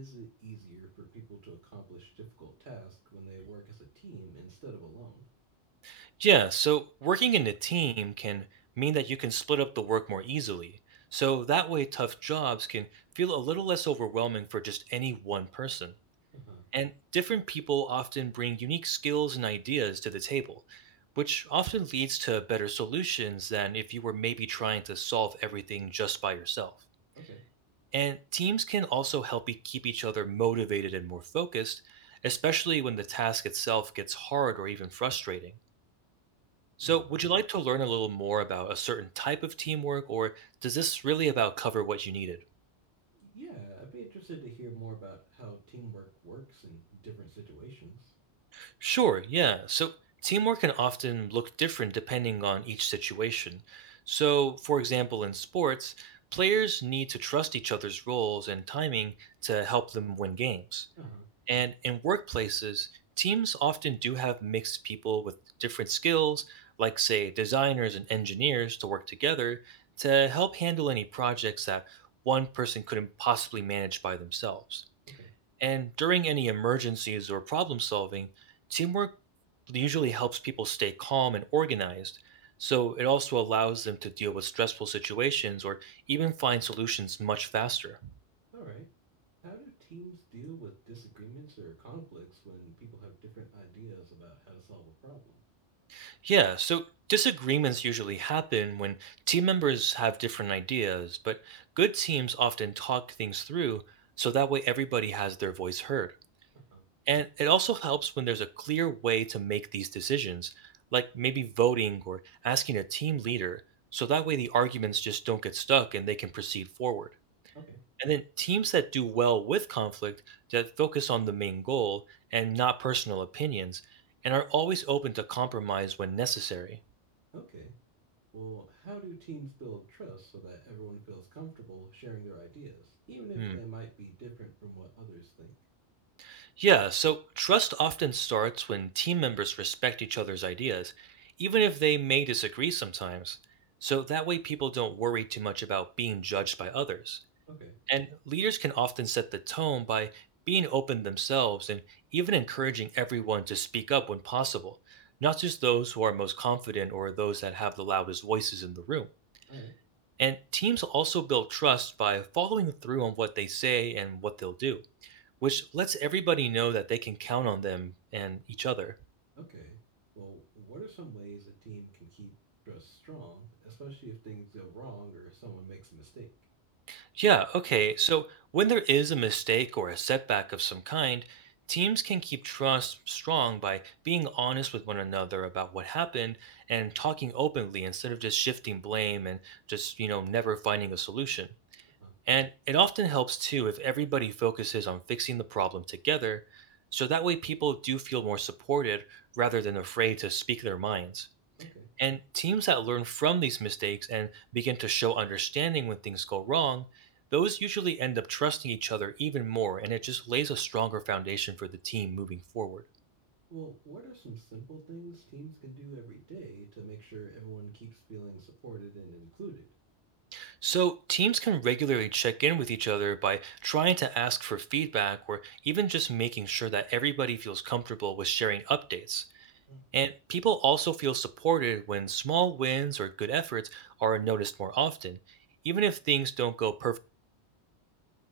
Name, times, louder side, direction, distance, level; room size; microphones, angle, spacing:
voice 1, 0.0-5.2 16.3-16.6 27.1-27.4 36.8-37.1 43.1-48.1 61.0-61.3 75.1-75.3 88.5-88.8 89.4-95.4 106.5-106.8 117.5-117.8 127.3-127.7 128.3-135.5 147.5-147.7 159.5-159.7 169.4-169.8 170.2-172.3 172.7-176.3 192.0-192.1 201.6-201.9 213.5-219.7 229.7-229.8, right 5 dB, 75° right, 2.0 m, -46 dB
voice 2, 5.8-8.4 8.8-10.7 11.1-12.9 13.2-15.9 16.7-20.8 21.2-26.7 27.9-35.5 36.8-42.4 48.5-49.9 50.2-60.9 61.5-62.9 63.2-65.3 65.6-72.0 72.3-74.8 75.6-78.3 78.7-79.1 79.7-82.1 82.6-88.1 95.9-103.8 104.2-106.1 107.1-113.6 113.9-117.1 118.0-122.0 122.3-123.8 124.2-126.8 133.4-133.6 136.2-143.4 143.8-147.2 147.9-151.8 152.1-159.1 160.2-168.9 176.9-191.5 191.7-191.8 192.3-196.6 196.9-201.3 202.0-206.8 207.3-212.8 220.3-229.5 229.9-235.2 235.6-237.0, right 8 dB, 60° right, 0.6 m, -30 dB
6.2 x 4.7 x 5.7 m
omnidirectional pair, 1.2 m